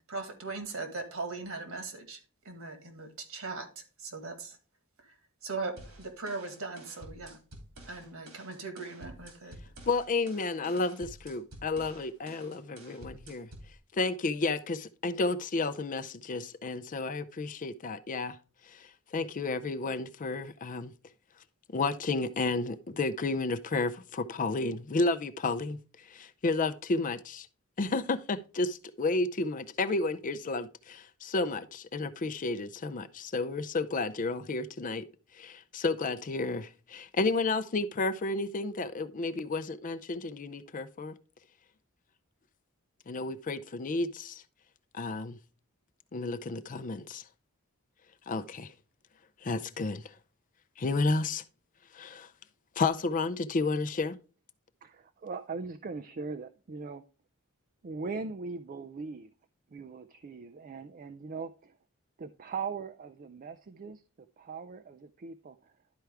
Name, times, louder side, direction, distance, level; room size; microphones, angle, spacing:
voice 1, 0.1-2.2 2.4-4.6 5.0-5.1 5.4-7.4 7.9-9.6, right 3 dB, 65° right, 1.8 m, -39 dB
sound 1, 5.8-13.8, right 1 dB, 85° right, 3.0 m, -50 dB
voice 2, 9.9-13.5 13.9-18.4 18.7-20.9 21.7-27.5 27.8-35.0 35.3-41.1 43.1-44.4 44.9-45.4 46.1-47.2 48.3-48.7 49.4-50.1 50.8-51.4 51.9-52.3 52.8-54.2, left 3 dB, 40° left, 0.5 m, -32 dB
voice 3, 54.8-57.0 57.8-59.3 59.7-61.7 62.2-64.0 64.4-65.7, right 4 dB, 40° right, 0.4 m, -40 dB
11.5 x 4.6 x 3.4 m
head